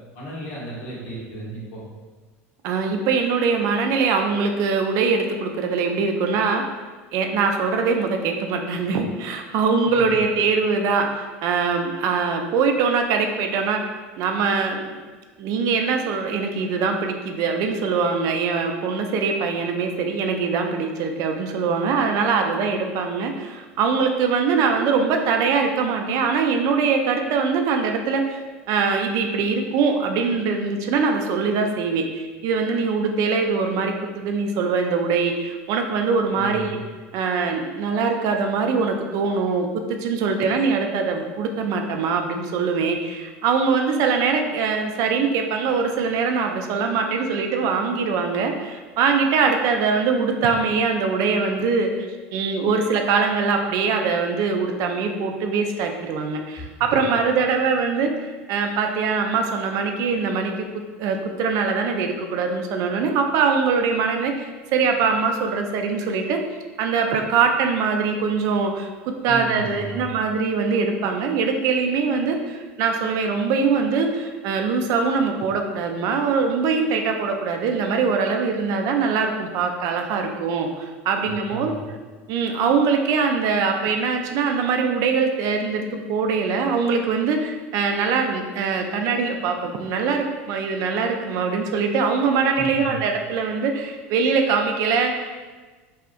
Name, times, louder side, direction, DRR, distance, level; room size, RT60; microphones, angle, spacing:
voice 1, 0.1-1.9 9.9-10.2 36.3-36.8 56.5-57.0 69.3-70.0 81.2-81.8 92.6-93.0, right 2 dB, 60° left, -6 dB, 1.1 m, -34 dB
voice 2, 2.6-6.6 7.1-13.8 14.2-15.0 15.4-28.4 28.7-36.8 37.1-60.7 61.0-66.4 66.8-81.7 82.3-95.4, right 5 dB, 55° right, 4 dB, 0.3 m, -22 dB
2.7 x 2.3 x 2.4 m, 1.4 s
hypercardioid pair, 80°, 7 cm